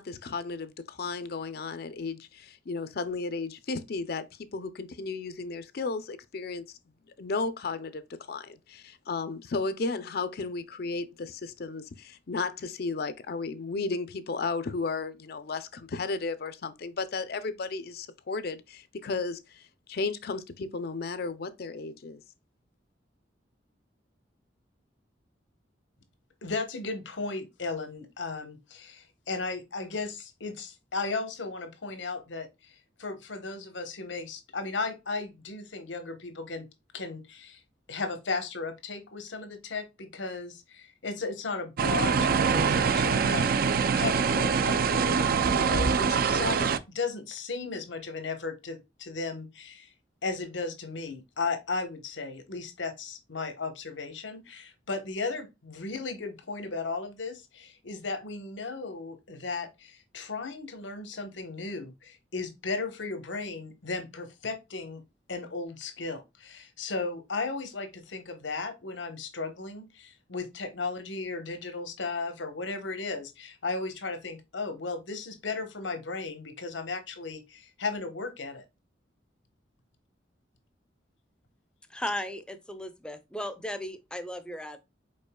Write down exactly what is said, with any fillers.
this cognitive decline going on at age, you know, suddenly at age fifty, that people who continue using their skills experience no cognitive decline. Um, so again, how can we create the systems not to see like, are we weeding people out who are, you know, less competitive or something, but that everybody is supported, because change comes to people no matter what their age is. That's a good point, Ellen. Um, and I, I guess it's, I also want to point out that for, for those of us who may, I mean, I, I do think younger people can, can have a faster uptake with some of the tech, because it's, it's not a, it doesn't seem as much of an effort to, to them as it does to me. I, I would say, at least that's my observation. But the other really good point about all of this is that we know that trying to learn something new is better for your brain than perfecting an old skill. So I always like to think of that when I'm struggling with technology or digital stuff or whatever it is. I always try to think, oh, well, this is better for my brain because I'm actually having to work at it. Hi, it's Elizabeth. Well, Debbie, I love your ad.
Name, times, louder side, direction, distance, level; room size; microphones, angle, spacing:
voice 1, 0.0-4.3 4.5-6.6 7.2-22.2, left 4 dB, 55° left, 0.5 m, -34 dB
voice 2, 26.4-36.7 36.9-37.6 37.9-45.2 45.5-49.9 50.2-65.0 65.3-78.6, left 3 dB, 90° left, 1.2 m, -35 dB
Subaru forester - Engine sound, 41.8-46.8, right 5 dB, 55° right, 0.4 m, -24 dB
voice 3, 81.9-84.8, left 1 dB, 5° left, 0.6 m, -36 dB
5.3 x 4.3 x 2.2 m
head